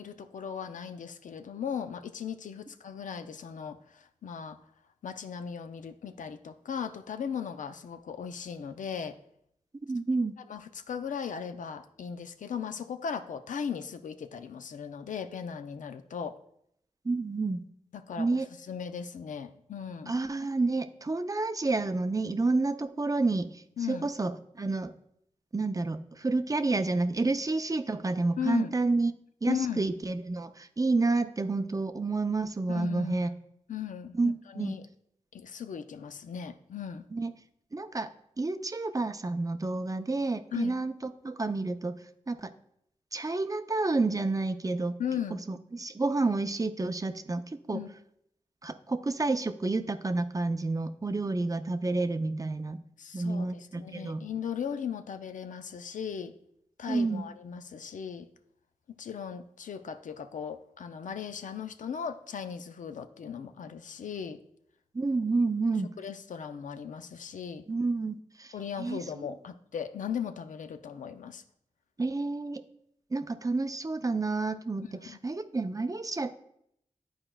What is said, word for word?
いるところはないんですけれども、まあ、いちにちふつかぐらいでその、まあ、街並みを見る、見たりとか、あと食べ物がすごく美味しいので、うんうん。まあ、ふつかぐらいあればいいんですけど、まあ、そこからこうタイにすぐ行けたりもするので、ペナンになると。うんだかうん。らおすね、すめですね。うん。ああね、東南アジアのね、いろんなところに、それこうん。そ、あの、なんだろう、フルキャリアじゃなくて、エルシーシー とかでも簡うん。単にう安く行ん。けるの、いいなって本当思いますうわ、あの辺。ん。うん。本うんうん。当にすぐ行けますね。うん。ね、なんか、YouTuber さんの動画で、ペはい。ナントとか見ると、なんか、チャイナタウンじゃないけど、結構うん。そう、美味しご飯美味しいっておっしゃってたの、結構、うん。か国際色豊かな感じのお料理が食べれるみたいなの見そうでましたけすね。ど。インド料理も食べれますし、タイもあうん。りますし、もちろん中華っていうかこう、あのマレーシアの人のチャイニーズフードっていうのもあるし、うんうんうん。食レストランもありますし、うん。コリアンえー、そう、フードもあって、何でも食べれると思います。えー、なんか楽しそうだなと思って。うん。あれだってマレーシア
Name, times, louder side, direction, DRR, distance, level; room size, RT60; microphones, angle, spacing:
voice 1, 0.0-4.6 5.0-9.2 10.5-16.4 17.9-20.2 23.8-24.1 28.4-28.8 29.5-29.8 32.7-33.2 33.7-34.8 35.3-37.1 40.5-40.7 45.0-45.4 47.7-47.9 53.0-56.3 56.8-58.3 59.0-64.4 65.7-67.6 68.5-71.4 75.0-75.2, left 7 dB, 85° left, 9 dB, 0.4 m, -37 dB
voice 2, 9.9-10.3 17.0-17.6 18.2-18.5 20.1-23.6 23.9-24.9 25.5-29.1 29.4-33.3 34.2-34.7 37.1-37.3 37.7-38.1 38.4-40.9 41.2-41.9 42.3-42.5 43.1-44.9 45.5-47.4 47.7-47.8 48.6-52.8 53.1-54.2 56.9-57.2 64.9-65.9 67.7-69.3 72.0-72.6 73.1-76.3, right 3 dB, 25° right, 9 dB, 0.5 m, -29 dB
11.0 x 4.4 x 2.2 m, 0.73 s
cardioid pair, 55°, 13 cm